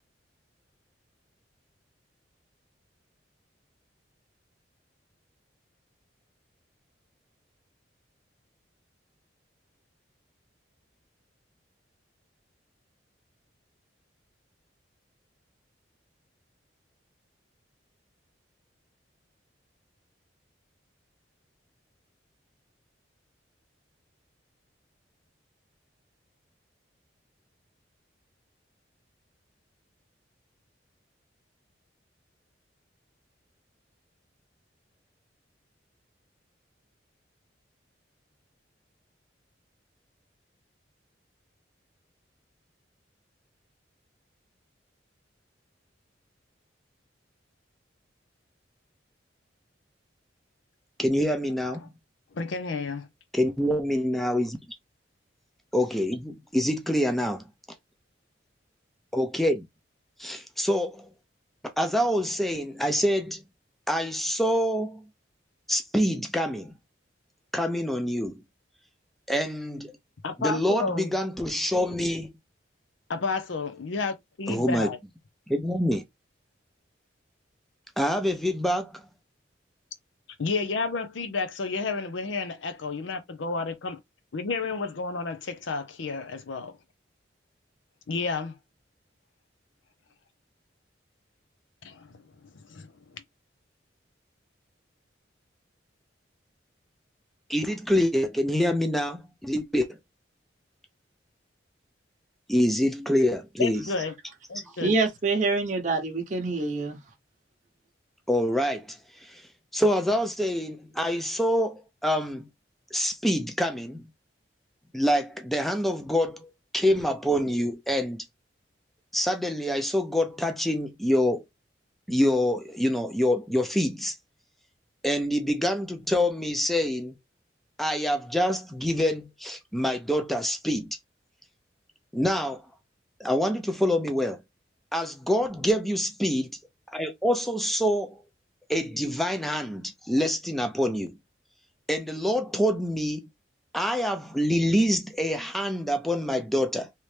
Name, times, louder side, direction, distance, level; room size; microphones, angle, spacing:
voice 1, 51.0-51.8 53.3-54.6 55.7-57.4 59.1-59.7 60.2-61.1 61.8-63.4 63.9-65.0 65.7-66.7 67.5-68.4 69.3-69.9 70.4-72.3 74.5-74.9 75.5-76.0 78.0-79.0 97.5-99.9 102.5-103.8 108.3-109.4 109.7-112.5 112.9-114.0 114.9-116.5 116.7-118.2 119.1-121.4 122.1-124.1 125.0-127.1 127.8-131.0 132.1-132.6 133.2-134.4 134.9-136.5 136.9-138.2 138.7-141.2 141.9-143.3 143.7-146.9, equal, ahead, 0.5 m, -26 dB
voice 2, 52.3-53.1 70.2-71.1 73.1-75.0 80.4-84.0 84.3-86.7 88.1-88.6 91.8-92.2 92.5-93.2 103.6-104.1 104.5-104.9, left 4 dB, 90° left, 0.6 m, -31 dB
voice 3, 104.7-107.0, right 3 dB, 40° right, 0.8 m, -26 dB
3.1 x 2.8 x 3.2 m
head